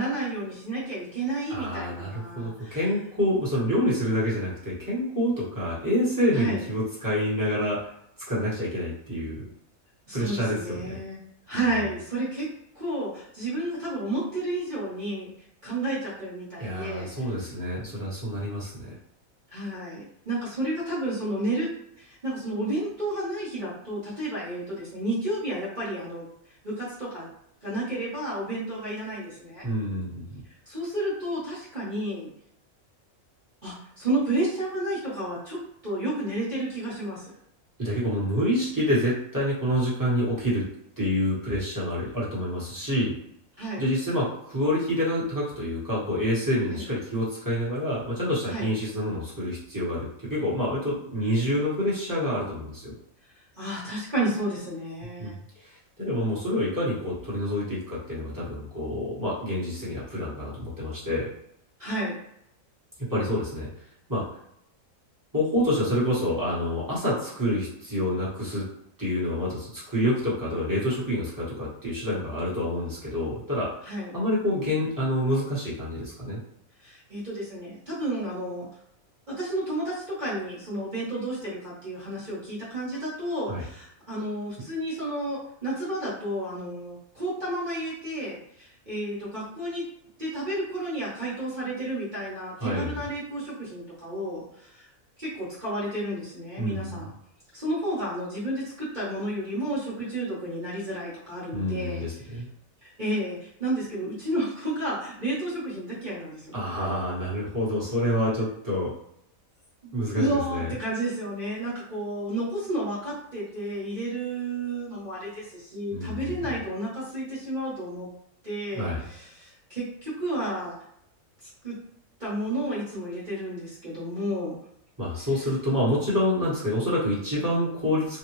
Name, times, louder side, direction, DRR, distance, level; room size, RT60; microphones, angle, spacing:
voice 1, 0.0-2.8 6.3-6.6 10.1-11.2 11.5-12.5 12.7-15.3 15.6-17.2 19.5-21.7 22.0-26.3 26.6-27.3 27.6-29.7 30.7-32.3 33.6-35.6 35.8-37.3 43.6-43.8 46.7-46.8 48.5-48.7 53.6-55.3 61.8-62.2 73.8-74.1 76.8-78.7 79.3-89.8 90.2-94.8 95.2-97.1 97.5-102.0 103.0-106.5 109.8-118.1 118.4-120.7 121.6-121.7 122.2-124.6 125.2-125.3, right 1 dB, 35° right, -9 dB, 1.3 m, -31 dB
voice 2, 1.5-7.8 8.3-9.5 10.1-11.0 16.6-18.9 29.6-30.4 37.8-40.6 41.0-43.1 43.8-52.9 55.2-55.3 55.6-55.7 56.0-61.3 63.1-63.7 64.1-64.2 65.3-68.6 69.0-73.7 74.1-76.4 83.5-83.6 92.6-93.0 96.6-97.0 101.5-102.5 106.5-108.9 109.9-110.7 115.9-116.5 118.7-119.0 125.0-128.2, equal, 15° right, -8 dB, 1.2 m, -27 dB
3.5 x 2.3 x 3.0 m, 0.74 s
omnidirectional pair, 1.5 m